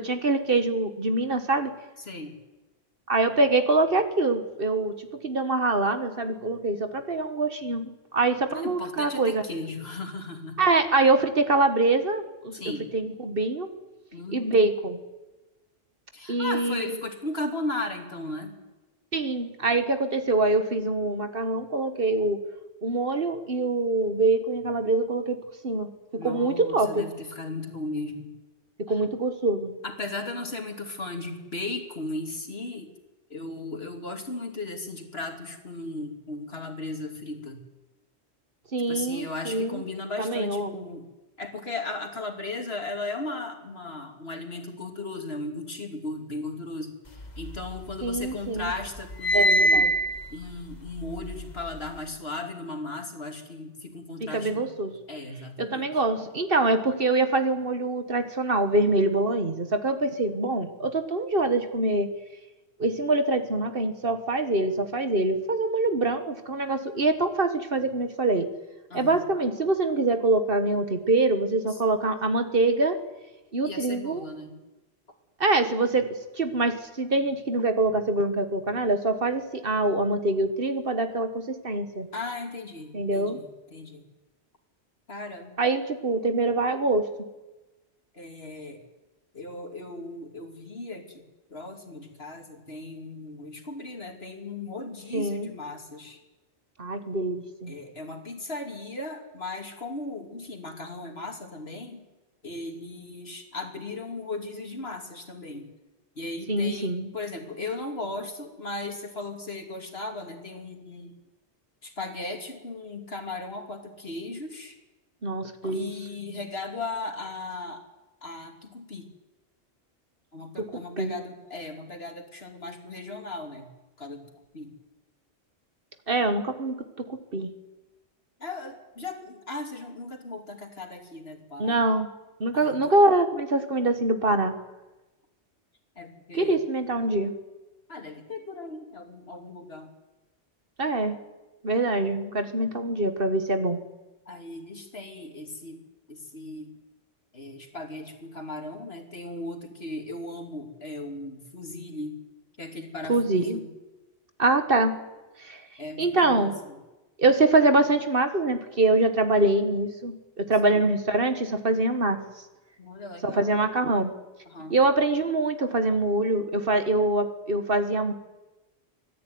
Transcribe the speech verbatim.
tinha aquele queijo de Minas, sabe? Sei. Aí eu peguei e coloquei aquilo. Eu, tipo, que dei uma ralada, sabe? Coloquei só pra pegar um gostinho. Aí só pra O não ficar uma importante é ter coisa. queijo. É, aí eu fritei calabresa, eu Sim. fritei em cubinho e Hum. bacon. Ah, foi, ficou E tipo um carbonara, então, né? sim, aí o que aconteceu? Aí eu fiz um macarrão, coloquei o, o molho e o bacon e a calabresa eu coloquei por cima. Ficou muito Nossa, top. deve ter ficado muito bom mesmo. Ficou muito gostoso. Apesar de eu não ser muito fã de bacon em si, eu, eu gosto muito assim, de pratos com, com calabresa frita. Tipo assim, eu Sim, acho que sim. combina Também, bastante ó. com. É porque a, a calabresa, ela é uma, uma- um alimento gorduroso, né? Um embutido gor- bem gorduroso. Então, quando você Sim, sim. contrasta com É verdade. um, um molho de paladar mais suave numa massa, eu acho que fica um Fica bem contraste. gostoso. É, Eu também exatamente. gosto. Então, é porque eu ia fazer um molho tradicional, vermelho bolonhesa. Só que eu pensei, bom, eu tô tão enjoada de comer esse molho tradicional que a gente só faz ele, só faz ele. Vou fazer um molho branco, ficar um negócio. E é tão fácil de fazer como eu te falei. É Aham. basicamente, se você não quiser colocar nenhum tempero, você só coloca a manteiga e E o a cebola, trigo. né? É, se você. Tipo, mas se tem gente que não quer colocar cebola, não quer colocar nada, só faz esse, a, a manteiga e o trigo pra dar aquela consistência. Ah, entendi, entendi, Entendeu? entendi. Cara, Aí, tipo, o tempero vai a gosto. é, eu, eu, eu vi aqui próximo de casa, tem, um- eu descobri, né? Tem um rodízio de Sim. massas. Ai, que delícia. É é uma pizzaria, mas como, enfim, macarrão é massa também, eles abriram um rodízio de massas também. E aí Sim, tem, por sim. exemplo, eu não gosto, mas você falou que você gostava, né? Tem um, um espaguete com camarão a quatro queijos Nossa, que delícia. e regado a, a, a tucupi. É uma, pe- é uma Tucupi. pegada, é uma pegada puxando mais pro regional, né? Por causa do tucupi. É, eu nunca comi tucupi. É, já, ah, você já nunca tomou tacacá daqui, né, do Pará? Não, nunca, Ah, nunca então. comi essas comidas assim do Pará. É Queria porque. experimentar um dia. Ah, deve ter por aí, em algum, algum lugar. É, verdade. Eu quero experimentar um dia pra ver se é bom. Aí eles têm esse, esse é, espaguete com camarão, né? Tem um outro que eu amo, é o fusilli, que é aquele parafuso. Fusilli. Ah, tá. É muito bom, Então, assim. eu sei fazer bastante massas, né? Porque eu já trabalhei nisso. Eu trabalhei no Sim. restaurante e só fazia massas. Olha, Só fazia legal. macarrão. E eu Aham. aprendi muito a fazer molho. Eu, fa eu, eu fazia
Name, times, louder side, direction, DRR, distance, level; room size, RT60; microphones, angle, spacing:
voice 1, 0.0-1.7 3.1-9.4 10.6-12.5 12.9-13.7 14.3-15.0 16.3-16.9 19.1-22.4 22.8-27.1 28.8-29.7 38.7-39.8 40.2-40.8 48.0-48.7 49.3-49.9 54.2-55.0 55.6-62.1 62.8-68.5 68.9-73.0 73.5-74.3 75.4-76.1 76.3-82.1 82.9-83.4 85.6-87.1 95.1-95.5 96.8-97.7 106.5-107.1 115.2-115.9 120.6-120.7 121.0-121.2 126.1-127.5 131.6-132.1 132.4-134.5 136.3-137.3 140.8-141.2 141.6-143.8 153.1-153.6 154.4-155.0 155.4-155.6 156.0-156.6 157.2-162.2 163.2-164.1 164.7-168.1, right 2 dB, 55° right, 9 dB, 1.8 m, -24 dB
voice 2, 2.1-2.4 8.5-10.6 12.5-12.9 14.1-14.7 16.1-18.6 26.2-28.3 28.9-29.0 29.8-32.9 33.3-37.6 38.9-41.1 41.4-49.9 50.3-54.7 55.1-56.0 68.9-69.3 71.7-71.8 73.6-74.6 82.1-84.1 85.1-85.6 88.1-88.8 89.3-91.2 91.5-96.2 97.7-102.0 102.4-105.7 106.1-111.2 111.8-114.8 115.6-117.8 118.2-119.1 120.3-123.7 124.0-124.3 124.5-124.7 128.4-131.8 132.5-133.1 136.0-136.6 137.9-139.9 144.3-145.8 146.1-146.7 147.3-152.2 152.6-153.7 155.8-156.8 160.6-160.8 162.8-163.6 164.5-164.8, left 2 dB, 65° left, 4 dB, 3.3 m, -36 dB
sound 1, 47.2-48.3 48.6-52.0, right 1 dB, 40° left, 1.7 m, -25 dB
24.5 x 16.5 x 9.5 m, 1.1 s
omnidirectional pair, 1.1 m